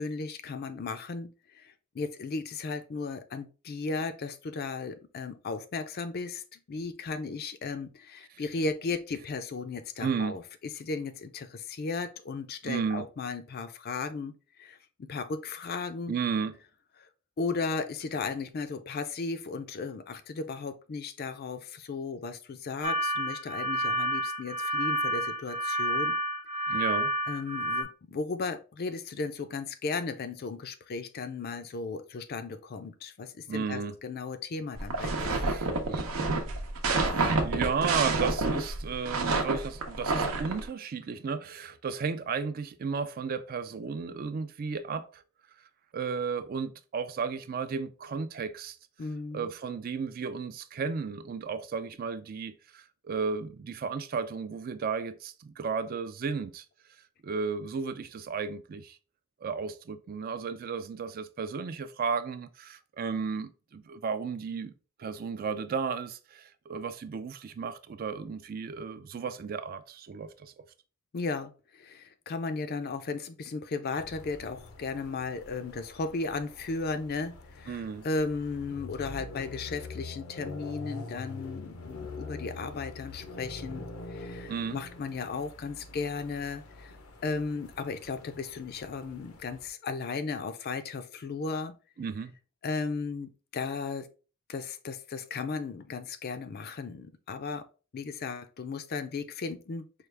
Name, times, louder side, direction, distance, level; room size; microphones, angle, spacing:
voice 1, 0.0-14.3 14.6-16.1 17.0-17.1 17.4-26.2 27.3-35.4 49.0-49.5 71.1-86.9 87.2-91.7 92.6-94.1 94.5-97.7 97.9-99.9, left 4 dB, 45° left, 0.4 m, -35 dB
voice 2, 10.0-10.4 12.6-13.1 16.1-16.6 26.7-27.1 33.5-33.9 35.2-36.1 37.1-45.2 45.9-48.8 49.3-56.6 57.2-59.0 59.4-64.7 65.0-70.5 77.7-78.1 84.5-84.8 92.0-92.3, right 5 dB, 45° right, 0.4 m, -34 dB
sound 1, 22.8-27.8, right 1 dB, 25° right, 0.8 m, -30 dB
sound 2, 34.8-40.6, right 3 dB, 90° right, 0.8 m, -28 dB
sound 3, 74.0-89.7, left 3 dB, 90° left, 0.7 m, -45 dB
4.6 x 2.3 x 3.2 m
head